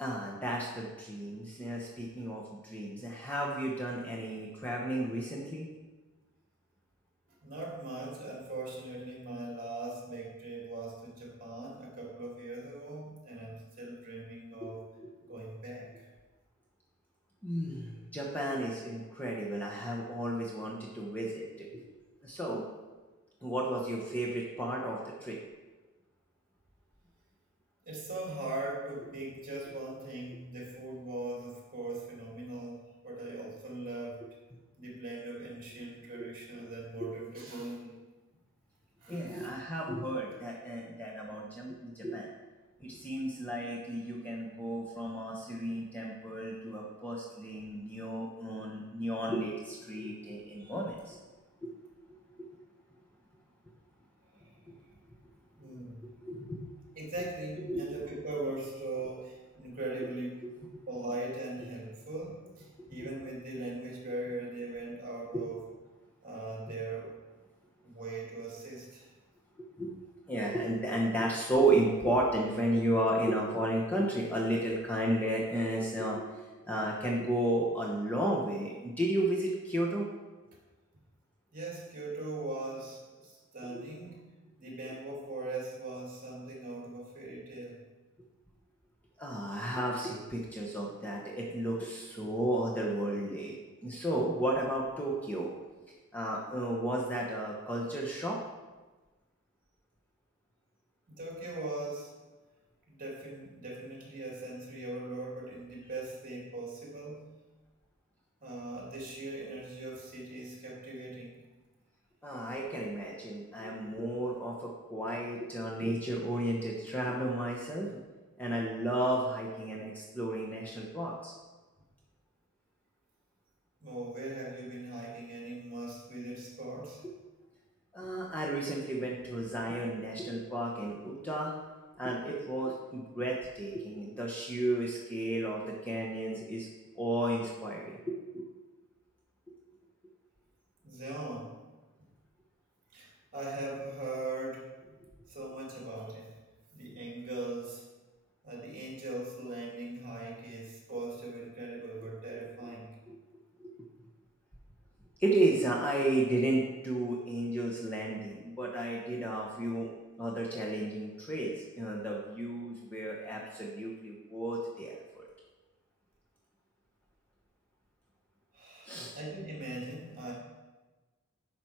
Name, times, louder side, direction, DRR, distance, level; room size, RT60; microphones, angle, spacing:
voice 1, 0.0-5.7 14.6-14.7 17.4-21.8 22.2-22.6 23.4-25.4 36.2-36.3 37.0-37.1 39.1-42.3 42.8-51.2 51.6-51.7 52.1-52.2 56.3-56.6 57.7-57.9 60.4-60.5 63.0-63.1 69.6-69.9 70.3-76.3 76.7-80.1 83.7-83.9 89.2-93.5 93.8-95.5 96.1-98.4 112.2-117.9 118.4-121.3 127.9-131.5 132.0-136.7 136.9-138.5 139.5-139.6 153.1-153.2 153.6-153.7 155.2-159.9 160.2-165.2 168.8-169.1, right 1 dB, 5° left, -3 dB, 1.0 m, -33 dB
voice 2, 7.4-14.8 15.2-16.1 27.8-34.2 34.8-38.0 39.0-39.5 54.3-54.5 55.6-56.1 57.0-60.4 60.9-65.6 66.2-67.2 67.8-69.1 81.5-84.2 84.6-87.8 101.1-102.1 102.9-107.3 108.4-111.4 123.8-127.0 140.8-141.6 142.9-144.7 145.3-146.3 146.7-147.8 148.4-152.9 168.5-170.3, right 2 dB, 40° right, -2 dB, 2.8 m, -40 dB
10.5 x 6.0 x 4.6 m, 1.2 s
head